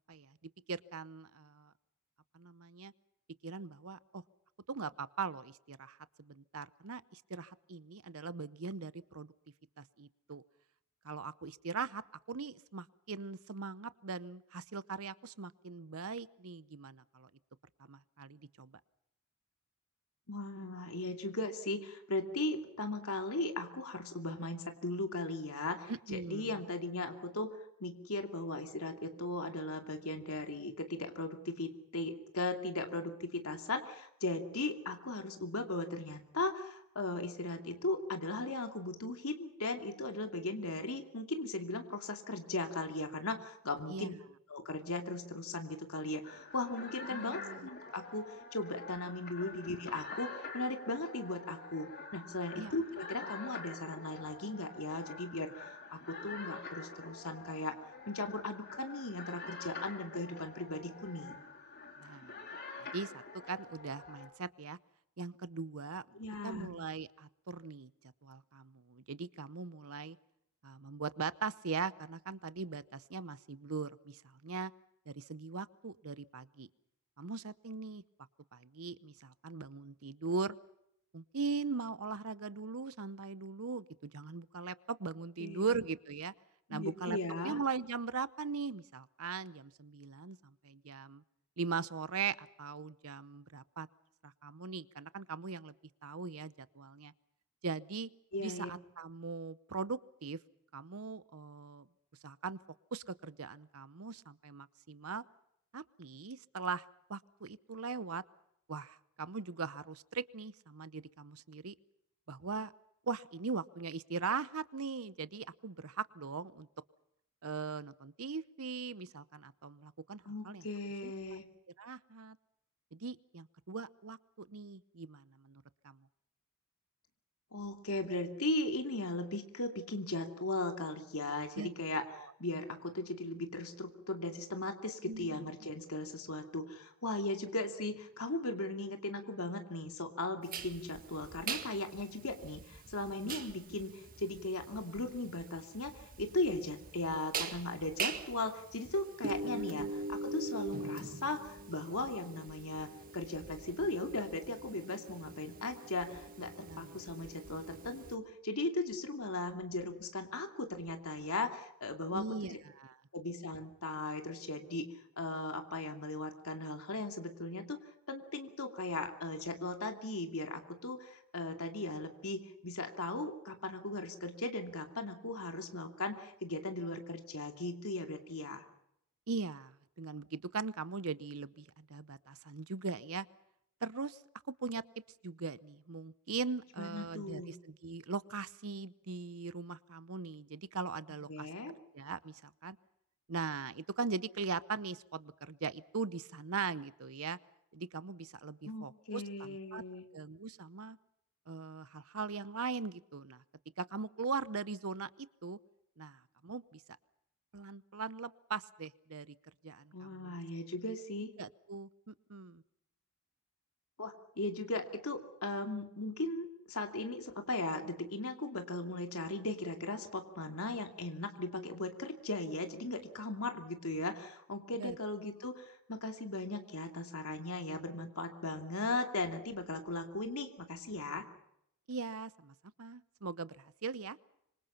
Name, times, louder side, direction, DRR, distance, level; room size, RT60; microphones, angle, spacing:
voice 1, 0.7-1.7 2.3-2.9 3.4-4.2 4.7-9.3 9.8-10.4 11.0-12.0 12.3-17.3 17.9-18.7 25.9-26.5 43.9-44.2 47.1-47.7 49.5-49.6 52.5-52.7 62.0-62.4 62.8-63.2 63.5-64.8 65.2-66.0 66.4-67.9 68.2-70.2 70.6-74.7 75.1-76.7 77.2-78.0 78.5-80.6 81.1-86.3 86.7-87.2 87.4-91.2 91.6-93.9 94.2-95.7 96.0-97.1 97.6-98.1 98.4-100.4 100.7-101.9 102.2-102.6 102.9-105.2 105.7-106.8 107.1-108.2 108.7-111.7 112.3-112.7 113.1-116.7 117.4-120.7 121.0-121.4 121.8-122.4 122.9-126.0 131.6-131.7 132.2-132.3 135.0-135.4 143.2-143.3 149.5-149.9 156.6-157.0 162.1-163.0 179.3-183.3 183.8-184.2 184.5-184.8 185.2-191.5 191.9-192.8 193.3-197.4 197.7-199.8 200.1-201.0 201.5-203.4 203.8-205.6 206.0-206.8 207.5-209.3 209.6-210.3 211.4-212.6 224.8-225.0 231.9-234.2, right 4 dB, 75° right, 17 dB, 0.8 m, -40 dB
voice 2, 20.3-27.5 27.8-44.1 44.5-57.8 58.1-61.4 66.1-66.7 85.4-85.7 86.7-87.6 98.3-98.7 120.3-121.5 127.5-162.6 163.1-164.9 165.2-167.8 168.1-178.6 186.8-187.5 191.3-191.8 198.6-200.0 209.9-211.3 214.0-231.3, left 2 dB, 80° left, 5 dB, 2.6 m, -38 dB
sound 1, 46.2-64.3, left 4 dB, 45° left, 4.1 m, -47 dB
sound 2, 140.5-158.1, right 3 dB, 40° right, 2.0 m, -43 dB
26.0 x 25.5 x 5.7 m, 0.75 s
head